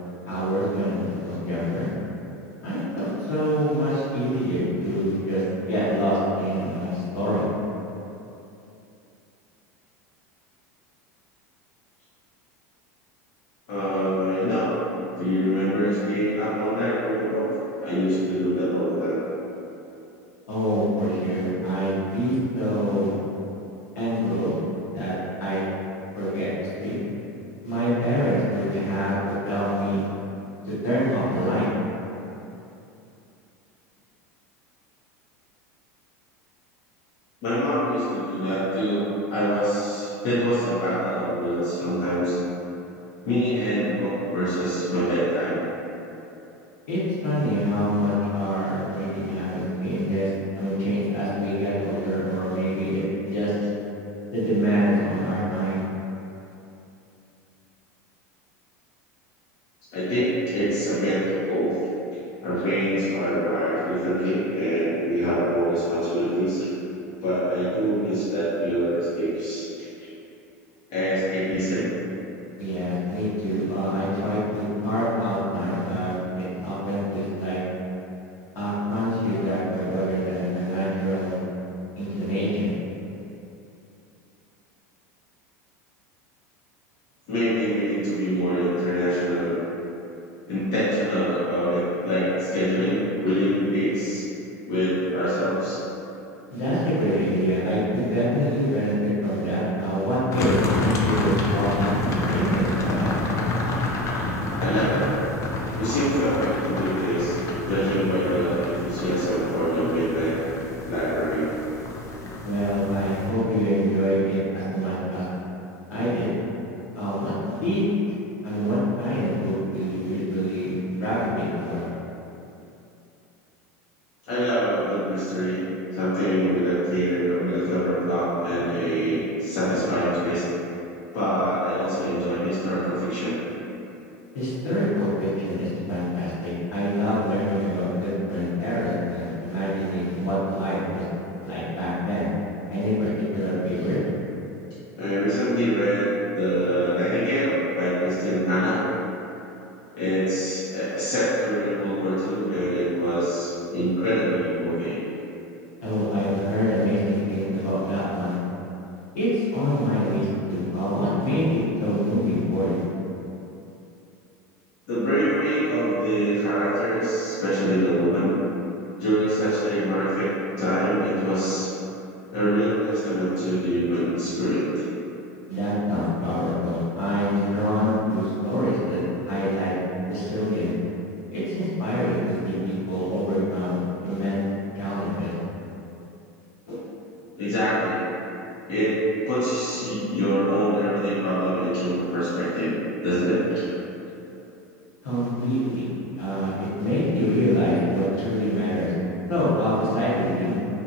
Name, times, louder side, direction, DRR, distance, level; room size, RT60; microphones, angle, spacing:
voice 1, 0.2-1.9 2.6-7.4 20.5-23.1 23.9-24.5 24.9-25.6 26.1-26.5 26.8-27.0 27.6-30.0 30.6-31.7 46.9-53.5 54.3-55.8 71.5-71.6 72.6-77.6 78.5-81.4 81.9-82.7 96.5-103.3 112.4-115.2 115.9-116.3 116.9-117.9 118.4-121.9 134.3-141.0 141.4-142.3 142.7-144.0 155.8-158.4 159.1-162.8 175.5-179.0 179.3-179.7 180.1-180.7 181.3-184.4 184.7-185.3 186.7-186.8 195.0-195.9 196.2-198.9 199.3-200.6, equal, 75° left, -10 dB, 1.2 m, -25 dB
voice 2, 13.7-14.7 15.2-17.4 17.8-19.2 37.4-39.0 39.3-42.4 43.2-45.6 59.9-61.7 62.4-66.7 67.2-69.9 70.9-71.9 87.3-89.6 90.5-94.2 94.7-95.8 104.5-105.2 105.7-107.4 107.7-110.3 110.8-111.5 124.3-125.6 125.9-130.4 131.1-133.4 135.7-135.8 145.0-148.8 149.9-155.0 164.9-168.3 169.0-170.3 170.6-171.7 172.3-174.8 187.4-188.0 188.7-192.8 193.0-193.7, equal, 55° left, -12 dB, 0.9 m, -24 dB
sound 1, 100.3-113.3, left 2 dB, 35° left, 0.4 m, -28 dB
2.8 x 2.5 x 2.6 m, 2.8 s
hypercardioid pair, 85°, 9 cm